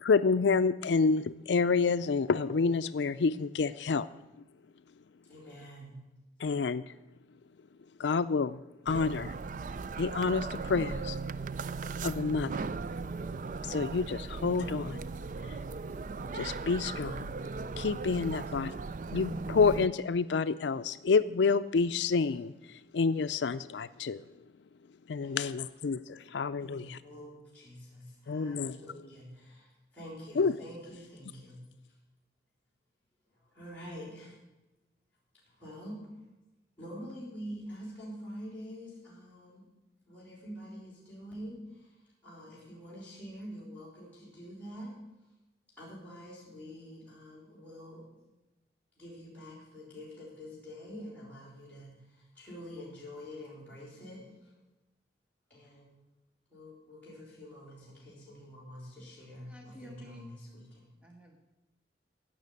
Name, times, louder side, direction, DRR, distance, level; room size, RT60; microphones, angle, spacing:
voice 1, 0.0-4.1 6.4-6.8 8.0-8.6 8.9-9.3 10.0-11.2 12.0-12.6 13.6-15.0 16.3-17.3 17.8-18.7 19.1-22.5 22.9-24.2 25.1-27.0 28.3-28.7 30.4-30.5, left 4 dB, 85° left, 13 dB, 0.4 m, -28 dB
voice 2, 5.3-6.0 18.2-19.0 25.2-25.5 26.6-31.6 33.4-34.4 35.5-36.0 36.8-39.7 40.1-44.9 45.8-48.0 49.0-54.5 55.5-55.9 56.5-60.8, equal, 10° left, -8 dB, 5.2 m, -46 dB
sound 1, 8.9-19.9, right 4 dB, 45° right, 0.4 m, -38 dB
voice 3, 59.5-60.3 61.0-61.4, equal, 5° right, 1 dB, 1.8 m, -52 dB
16.0 x 6.0 x 9.7 m, 1.0 s
head